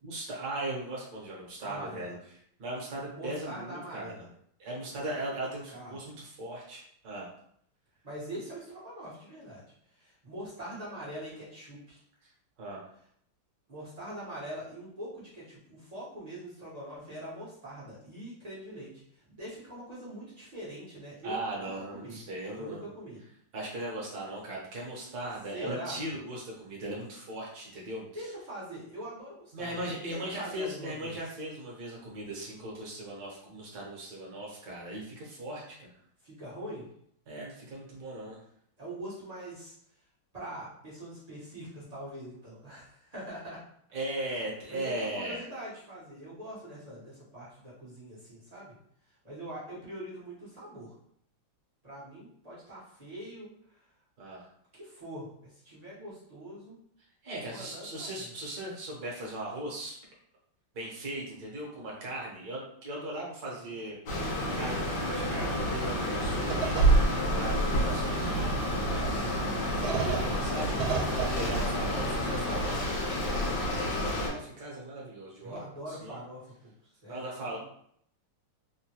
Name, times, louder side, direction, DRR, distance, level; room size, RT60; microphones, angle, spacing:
voice 1, 0.0-2.1 2.6-4.3 4.6-7.3 12.6-12.8 21.2-22.9 23.5-28.0 29.5-35.9 37.3-38.4 43.9-45.4 54.2-54.5 57.2-60.0 60.7-71.1 71.3-73.0 73.7-75.6 75.9-76.2 77.1-77.6, right 1 dB, 55° right, -3 dB, 1.2 m, -38 dB
voice 2, 1.6-2.2 3.1-4.3 5.0-5.1 5.7-6.0 8.0-12.0 13.7-22.2 22.5-23.2 25.5-26.2 28.1-29.8 30.1-31.2 36.2-36.8 38.8-39.7 40.3-43.6 44.3-44.4 44.7-48.7 49.2-50.9 51.8-53.8 54.7-56.8 57.4-58.3 63.6-63.7 75.4-76.7 77.0-77.6, right 1 dB, 35° right, -9 dB, 0.6 m, -43 dB
sound 1, 64.1-74.3, equal, 60° left, 1.3 m, -28 dB
sound 2, 66.4-72.8, right 6 dB, 75° right, 1.4 m, -37 dB
3.6 x 2.1 x 2.8 m, 0.68 s
omnidirectional pair, 2.4 m